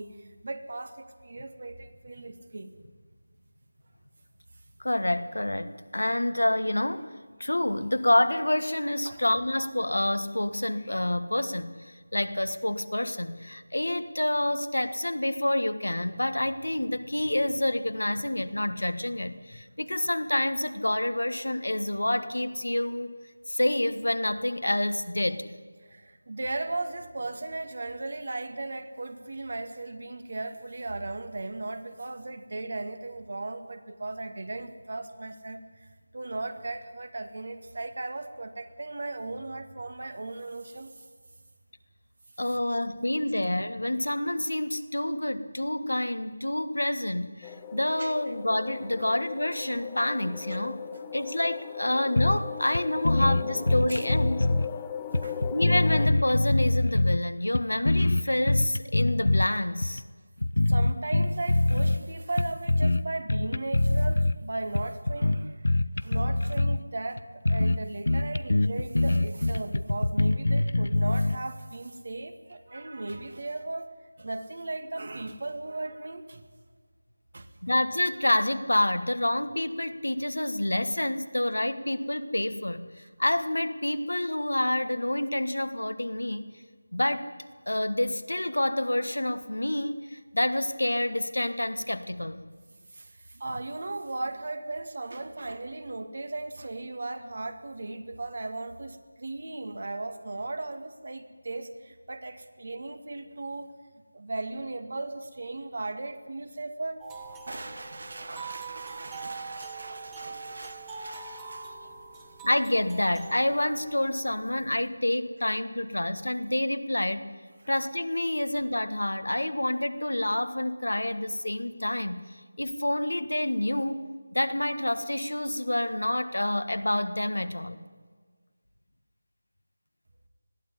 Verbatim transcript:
but past experience made it feel risky. Correct, correct. And uh, you know, true, the guarded version is Tom as sp- uh, spokesman uh, person, like a spokesperson. It uh, steps in before you can, but I think the key is uh, recognizing it, not judging it. Because sometimes that guarded version is what keeps you safe when nothing else did. There was this person I genuinely liked, and I could feel myself being carefully around them, not because they did anything wrong, but because I didn't trust myself to not get hurt again. It's like I was protecting my own heart from my own emotions. Oh, I've been there. When someone seems too good, too kind, too present, the guarded, the guarded version panics, you know. It's like, uh, no, I know how the story ends. Even when the person isn't the villain, your memory fills in the blanks. Sometimes I push people away just by being natural, by not showing, not showing that, and later I regret it uh, because maybe they could not have been safe, and maybe there were nothing like the people who hurt me. That's the tragic part. The wrong people teaches us lessons the right people pay for. I've met people who had no intention of hurting me, but uh, they still got the version of me that was scared, distant, and skeptical. Uh, you know what hurt when someone finally noticed and say you are hard to read because I want to scream. I was not always like this, but explaining feel too valuable, staying guarded feels safer. I get that. I once told someone I take time to trust, and they replied, "Trusting me isn't that hard." I wanted to laugh and cry at the same time. If only they knew that my trust issues were not uh, about them at all.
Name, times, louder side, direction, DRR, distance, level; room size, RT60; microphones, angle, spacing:
voice 1, 0.0-2.7 9.1-9.2 25.9-41.1 48.0-48.1 50.5-51.0 53.9-54.0 55.2-55.4 60.7-65.6 66.0-76.4 77.3-77.5 92.7-103.7 104.1-112.3, right 2 dB, 50° right, 10 dB, 1.9 m, -37 dB
voice 2, 4.8-7.1 7.4-23.1 23.5-25.6 42.4-50.8 51.1-54.5 55.5-60.0 77.6-82.8 83.2-86.4 86.9-87.3 87.7-92.5 112.4-117.4 117.7-124.0 124.3-127.8, left 1 dB, 90° left, 11 dB, 1.6 m, -28 dB
sound 1, 47.4-56.1, left 8 dB, 10° left, 0.8 m, -38 dB
sound 2, 52.2-52.5 52.7-52.8 53.0-54.7 55.1-57.2 57.5-59.5 59.8-60.0 60.4-62.0 62.4-63.0 63.3-64.4 64.7-66.8 67.2-67.3 67.5-67.8 68.1-71.4, left 2 dB, 65° left, 0.7 m, -24 dB
sound 3, 107.0-114.9, right 4 dB, 10° right, 1.4 m, -43 dB
20.5 x 14.0 x 9.9 m, 1.5 s
figure-of-eight pair, 170°, 0 cm